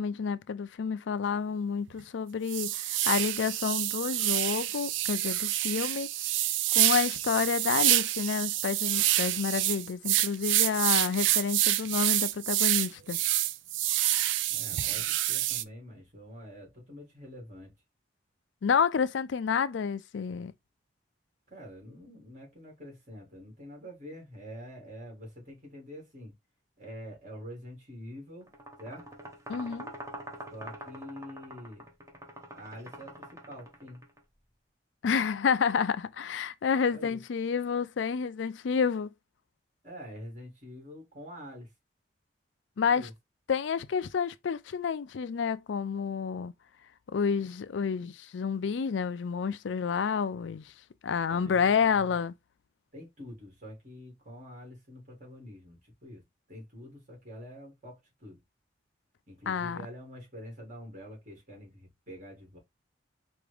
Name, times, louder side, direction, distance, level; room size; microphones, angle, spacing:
voice 1, 0.0-6.1 6.7-13.2 18.6-20.5 29.5-29.9 35.0-39.1 42.8-43.1 43.5-46.5 47.1-50.7 51.0-52.3 59.5-59.8, left 6 dB, 85° left, 0.4 m, -29 dB
sound 1, 1.3-1.4 1.9-2.0 2.5-15.6, right 14 dB, 90° right, 0.4 m, -27 dB
voice 2, 14.5-17.7 21.5-26.3 26.8-28.5 28.8-29.1 30.5-31.9 32.5-34.0 36.9-37.2 39.8-41.7 42.8-43.1 51.3-52.1 52.9-58.4 59.3-62.6, equal, 45° right, 2.6 m, -46 dB
sound 2, 28.5-34.2, right 1 dB, 15° right, 0.9 m, -45 dB
4.7 x 2.6 x 3.3 m
head